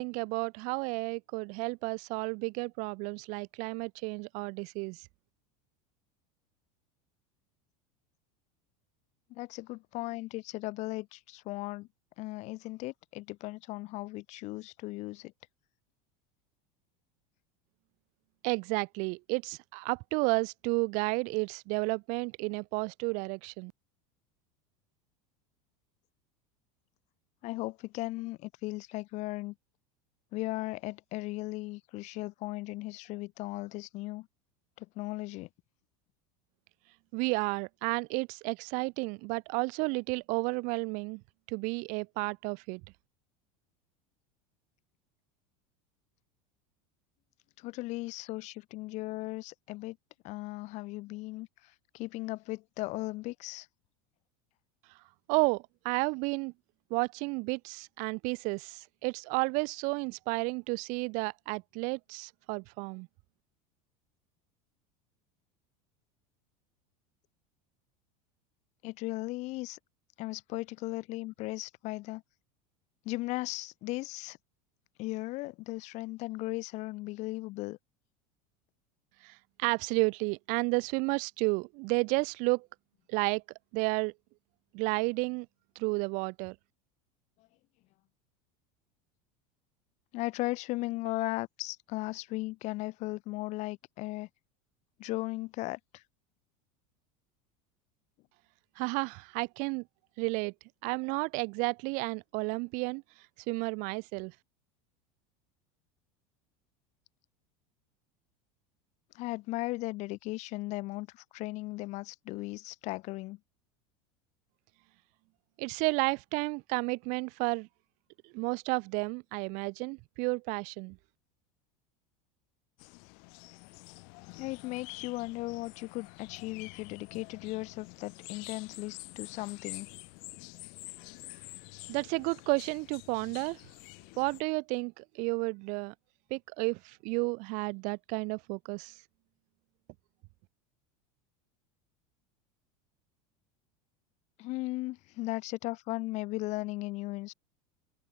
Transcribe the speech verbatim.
Think about how A I could help us solve bigger problems like climate change or disease. That's a good point. It's a double edged sword, uh, isn't it? It depends on how we choose to use it. Exactly. It's up to us to guide its development in a positive direction. I hope we can. It feels like we're in, we are at a really crucial point in history with all this new technology. We are, and it's exciting but also little overwhelming to be a part of it. Totally. So, shifting gears a bit, uh, have you been keeping up with the Olympics? Oh, I have been watching bits and pieces. It's always so inspiring to see the athletes perform. It really is. I was particularly impressed by the gymnasts this year. The strength and grace are unbelievable. Absolutely, and the swimmers too. They just look like they are gliding through the water. I tried swimming laps last week and I felt more like a drowning cat. Haha, I can relate. I'm not exactly an Olympian swimmer myself. I admire their dedication. The amount of training they must do is staggering. It's a lifetime commitment for most of them, I imagine. Pure passion. It makes you wonder what you could achieve if you dedicated yourself that intensely to something. That's a good question to ponder. What do you think you would uh, pick if you had that kind of focus? Hmm, that's a tough one. Maybe learning a new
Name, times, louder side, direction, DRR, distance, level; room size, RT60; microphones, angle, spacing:
voice 1, 0.0-5.1 18.4-23.7 37.1-41.2 41.5-42.8 55.3-56.5 56.9-63.1 79.2-82.7 83.1-83.4 83.7-84.1 84.7-85.5 85.8-86.6 98.8-99.8 100.2-100.5 100.8-103.0 103.5-104.3 115.6-117.7 118.2-121.0 131.9-133.6 134.2-135.9 136.3-139.0, right 30 dB, 50° right, 0.5 m, -32 dB
voice 2, 9.3-11.9 12.2-15.3 27.4-29.5 30.3-34.3 34.8-35.5 47.6-50.0 50.2-53.7 68.8-69.8 70.2-72.2 73.0-74.4 75.0-77.8 90.1-94.3 95.0-96.0 109.1-113.4 124.4-129.9 144.4-147.3, left 20 dB, 40° left, 0.7 m, -37 dB
sound 1, 122.8-134.4, left 40 dB or more, 55° left, 3.5 m, -48 dB
open air
supercardioid pair, 155°, 18 cm